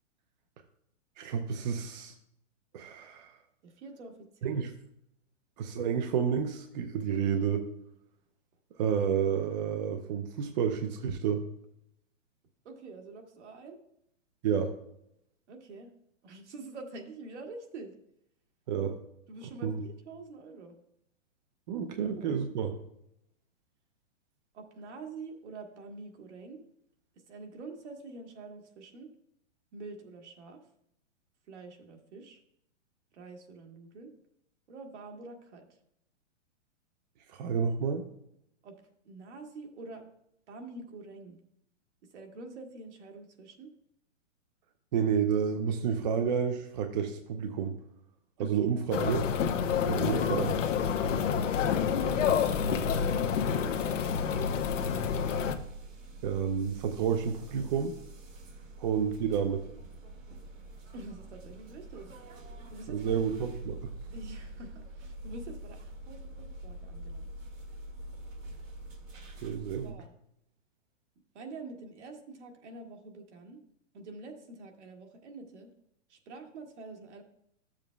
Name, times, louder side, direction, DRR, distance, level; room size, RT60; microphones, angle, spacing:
voice 1, 1.2-2.1 2.7-3.3 4.4-4.7 5.6-7.7 8.8-11.4 14.4-14.7 18.7-19.0 19.6-19.8 21.7-22.7 37.3-38.0 44.9-47.8 48.4-49.3 49.6-50.6 56.2-58.0 58.8-59.6 62.9-63.9 69.4-69.9, right 7 dB, 35° right, 5 dB, 0.6 m, -30 dB
voice 2, 3.6-4.6 12.7-13.8 15.5-15.9 16.2-17.9 19.3-20.8 22.0-22.4 24.5-26.6 27.3-29.1 29.7-30.6 31.5-32.4 33.1-34.1 34.7-35.6 38.6-38.8 39.1-40.1 40.5-41.4 42.1-43.7 48.4-48.8 49.9-50.4 51.9-55.3 59.3-59.5 60.9-62.1 62.7-63.2 64.1-67.3 69.6-70.1 71.3-73.6 73.9-75.7 76.1-77.2, right 3 dB, 65° right, 2 dB, 1.7 m, -46 dB
sound 1, 48.9-55.6, left 7 dB, 75° left, 1.0 m, -28 dB
sound 2, 50.4-69.9, right 2 dB, 90° right, 2.1 m, -46 dB
12.5 x 7.2 x 2.3 m, 0.76 s
hypercardioid pair, 150°, 38 cm